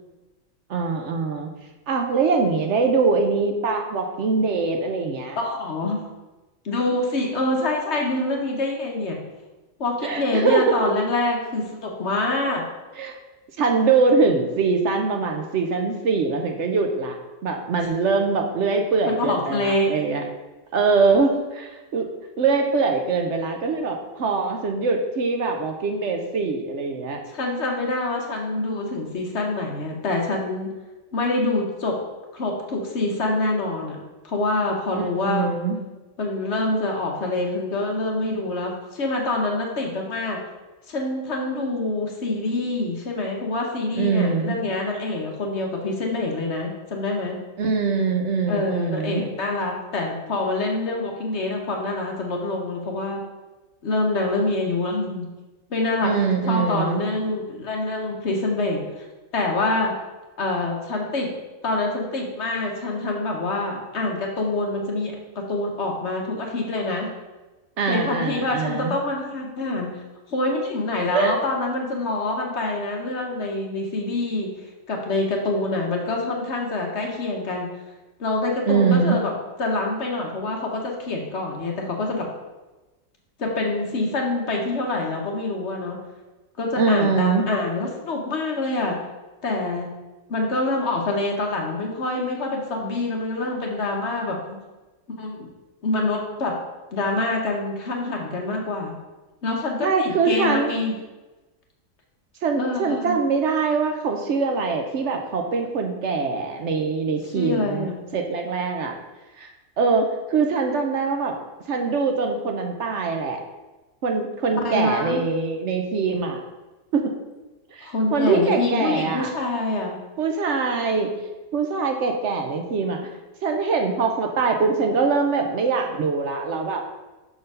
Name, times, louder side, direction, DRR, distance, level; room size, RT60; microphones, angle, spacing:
voice 1, 0.7-1.5 1.9-5.4 10.0-10.8 13.0-13.2 13.6-20.2 20.7-22.1 22.4-27.2 34.9-35.8 43.9-44.6 47.6-49.2 56.0-57.0 67.8-68.9 71.1-71.3 78.7-79.2 86.7-87.5 99.8-100.7 102.4-108.9 109.4-109.5 109.8-111.4 111.7-113.4 114.0-116.4 116.9-117.1 117.7-119.3 120.2-121.1 121.5-123.1 123.4-126.8, right 4 dB, 65° right, 4 dB, 0.9 m, -23 dB
voice 2, 5.4-6.0 6.6-9.2 9.8-12.6 19.1-19.9 27.3-30.7 31.1-32.0 32.3-34.0 34.2-35.5 36.2-40.4 40.9-47.4 48.5-53.2 53.8-55.3 55.7-56.1 56.4-58.8 59.3-59.9 60.4-61.3 61.6-67.1 67.9-70.0 70.3-74.5 74.9-77.7 78.2-79.3 79.6-82.3 83.4-86.0 86.6-89.0 89.4-89.9 90.3-94.6 95.2-95.5 95.8-96.5 96.9-98.9 99.4-100.9 102.6-103.2 107.3-108.1 114.6-115.2 117.8-120.0, left 2 dB, 55° left, 0 dB, 1.3 m, -26 dB
5.9 x 3.9 x 5.3 m, 1.1 s
omnidirectional pair, 1.4 m